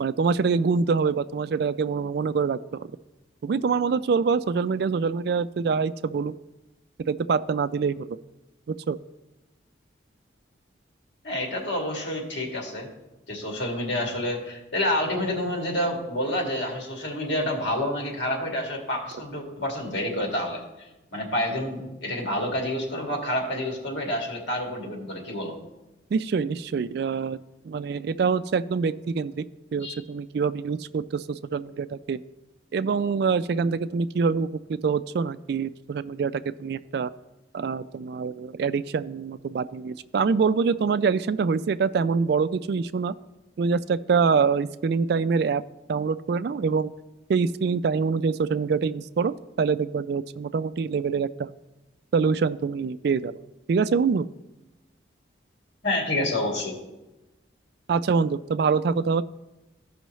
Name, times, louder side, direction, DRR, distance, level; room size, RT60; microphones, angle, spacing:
voice 1, 0.0-2.9 3.4-6.3 7.1-8.2 8.7-9.0 26.1-27.4 27.6-29.5 29.7-32.2 32.7-37.1 37.5-43.1 43.6-45.6 45.9-46.9 47.3-51.5 52.1-53.3 53.7-54.3 57.9-59.2, right 5 dB, 55° right, 14 dB, 0.3 m, -25 dB
voice 2, 11.2-12.9 13.3-25.6 29.8-30.0 55.8-56.8, left 1 dB, 75° left, 0 dB, 2.1 m, -28 dB
14.0 x 5.5 x 3.1 m, 1.0 s
head